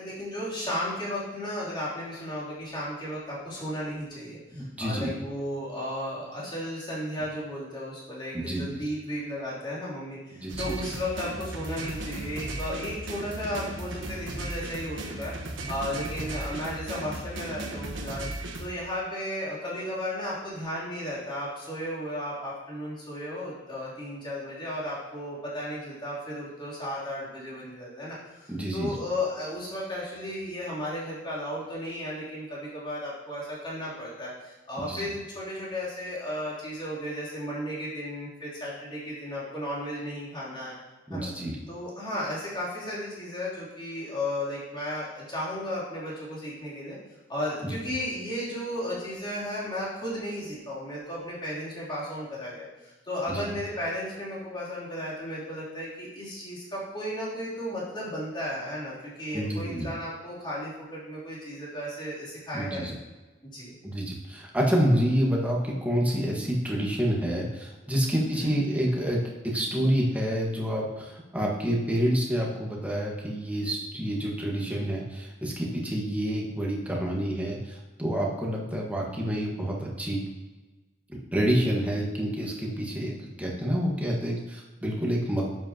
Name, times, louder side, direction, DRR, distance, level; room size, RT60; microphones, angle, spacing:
voice 1, 0.0-18.3 18.6-40.8 41.1-41.3 41.7-47.0 47.3-62.9 63.4-63.7 68.2-68.6, left 1 dB, 25° left, -7 dB, 3.3 m, -34 dB
voice 2, 4.5-5.1 8.3-8.8 10.4-10.7 28.5-28.9 34.8-35.0 41.1-41.6 47.6-47.7 53.3-53.4 59.3-59.9 62.5-62.9 63.8-80.2 81.3-85.5, equal, 10° right, -2 dB, 1.6 m, -28 dB
sound 1, 10.5-18.7, right 1 dB, 85° right, 1.3 m, -36 dB
11.0 x 7.9 x 3.0 m, 1.2 s
head